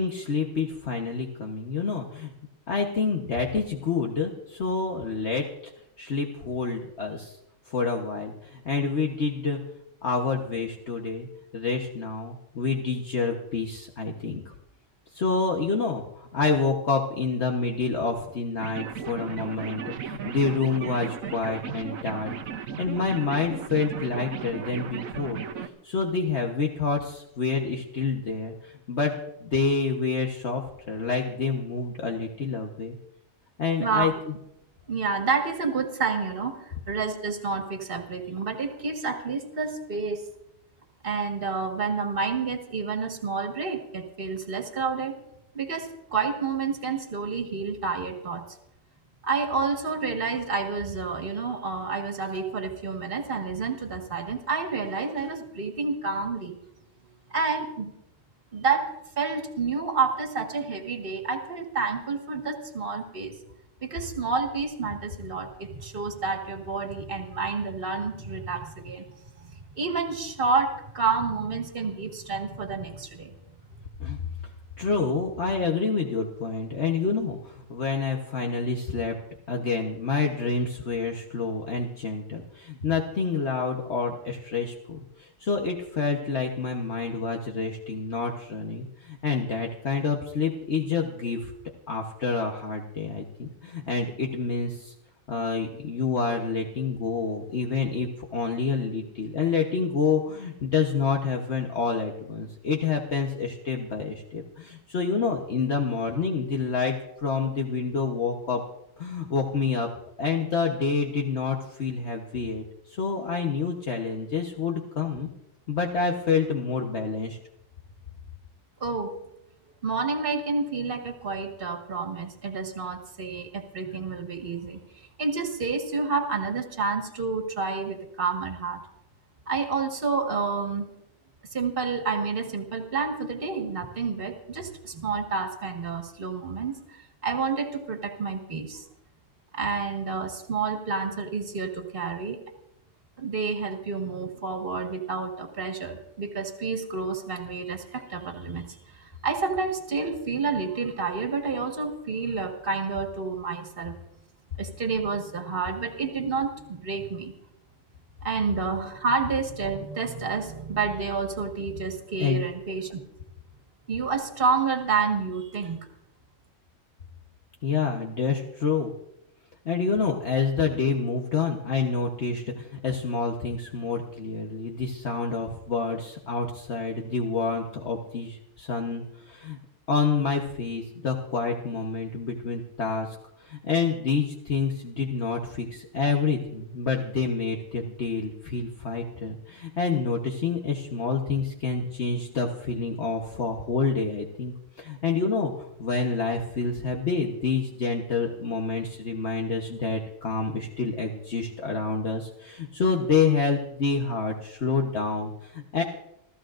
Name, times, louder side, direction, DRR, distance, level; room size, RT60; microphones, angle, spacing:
voice 1, 0.0-2.3 2.7-5.7 6.0-7.4 7.7-9.6 10.0-11.3 11.5-14.5 15.1-22.3 22.8-29.1 29.4-33.0 33.6-34.1 74.0-74.2 74.8-79.1 79.5-91.5 91.9-94.9 95.3-108.6 109.0-109.9 110.2-115.3 115.7-117.4 162.2-162.4 167.6-168.9 169.6-179.6 179.9-205.8, left 5 dB, 55° left, 1 dB, 1.4 m, -28 dB
sound 1, 18.6-25.7, right 8 dB, 90° right, 1.3 m, -35 dB
voice 2, 33.8-34.1 34.9-40.2 41.0-45.2 45.5-48.5 49.2-56.6 57.3-57.9 58.5-63.3 63.8-69.1 69.5-73.3 118.8-119.1 119.8-124.8 125.2-128.8 129.5-130.9 131.5-138.9 139.5-142.4 143.2-148.7 149.0-153.9 154.6-157.3 158.2-163.0 163.9-165.8, right 4 dB, 45° right, 3 dB, 1.8 m, -29 dB
28.5 x 14.0 x 2.6 m, 0.81 s
omnidirectional pair, 1.4 m